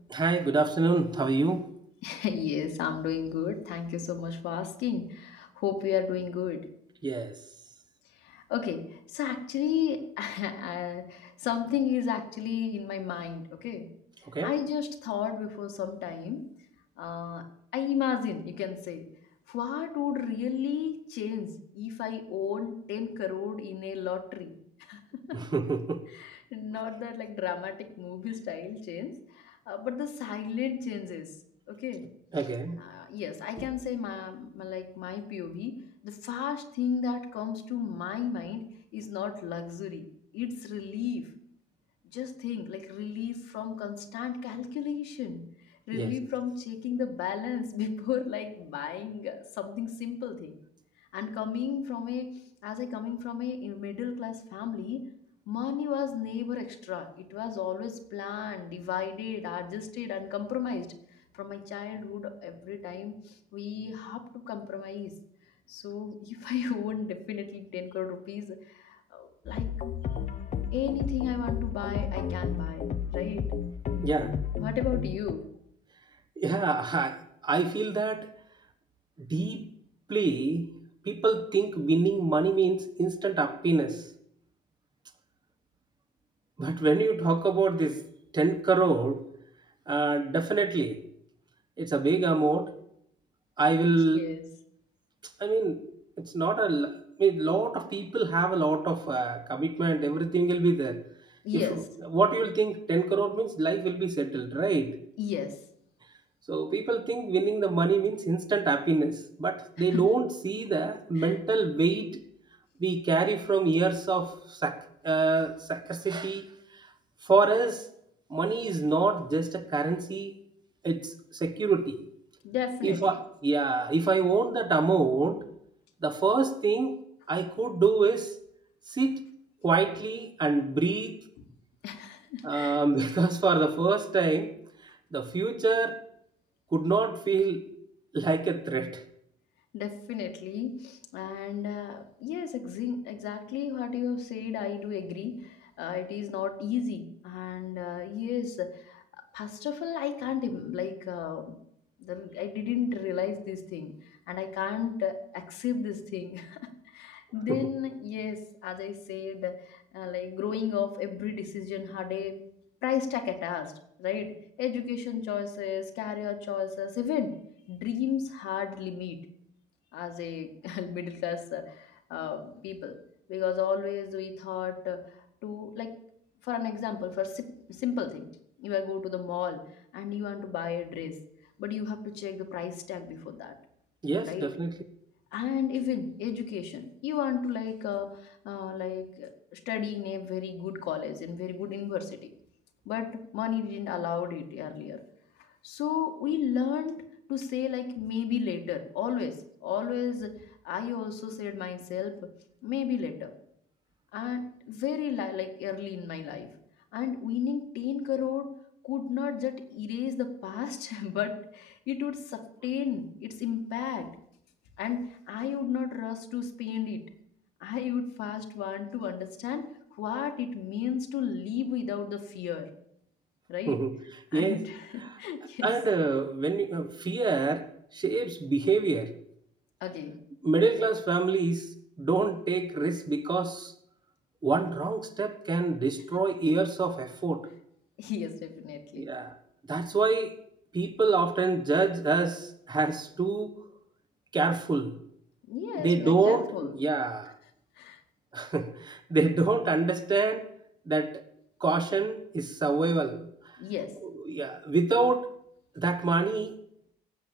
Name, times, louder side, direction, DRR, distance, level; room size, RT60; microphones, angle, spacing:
voice 1, 0.1-1.6 7.0-7.3 14.3-14.5 25.3-26.0 32.3-32.8 45.9-46.1 74.0-74.3 76.4-78.3 79.3-79.6 80.1-80.7 81.0-84.0 86.6-88.0 88.3-89.2 89.9-91.0 91.8-92.7 93.6-94.2 95.4-95.8 96.2-96.9 97.2-101.0 101.5-101.6 102.1-104.9 106.5-112.1 112.8-114.8 115.0-116.5 117.2-117.8 118.3-120.3 120.8-122.0 122.8-125.4 126.0-127.0 127.3-128.3 128.9-129.2 129.6-131.1 132.4-134.5 135.1-136.0 136.7-137.6 138.1-139.0 157.5-157.6 184.0-184.8 223.7-223.9 224.3-224.6 225.6-227.6 227.9-229.1 230.4-231.7 232.0-233.7 234.4-237.4 238.9-239.3 239.7-240.3 240.7-243.5 244.3-244.9 245.7-247.3 248.3-250.4 250.9-251.1 251.6-253.3 254.0-255.3 255.8-256.5, right 3 dB, 25° right, 9 dB, 1.5 m, -26 dB
voice 2, 2.0-6.6 8.2-13.9 14.4-16.4 17.0-17.4 17.7-19.1 19.5-25.0 25.3-25.4 26.1-31.3 31.7-32.0 32.3-32.5 32.8-38.6 38.9-40.1 40.3-41.3 42.1-45.4 45.9-50.6 51.1-52.3 52.6-55.1 55.5-60.9 61.3-65.1 65.7-69.7 70.7-73.5 74.6-75.5 94.1-94.4 101.4-101.8 105.2-105.6 109.9-110.0 111.2-111.4 122.4-123.2 131.8-132.8 139.7-149.0 149.3-151.6 152.0-156.6 156.9-162.4 162.8-163.7 164.0-167.3 167.7-169.2 169.9-172.9 173.3-175.9 176.4-178.3 178.6-179.6 179.9-181.2 181.6-183.5 184.2-184.5 185.3-192.3 192.9-195.0 195.6-197.0 197.3-202.3 202.6-203.3 204.1-206.5 206.9-208.5 208.8-214.1 214.8-217.0 217.6-219.7 219.9-222.7 223.5-223.8 224.3-225.7 229.8-230.2 238.0-239.1 245.5-246.8 247.8-248.0 253.6-253.9, left 8 dB, 90° left, 5 dB, 2.0 m, -33 dB
sound 1, 69.5-75.3, left 8 dB, 45° left, 0.9 m, -32 dB
17.5 x 7.7 x 7.2 m, 0.71 s
cardioid pair, 110°, 17 cm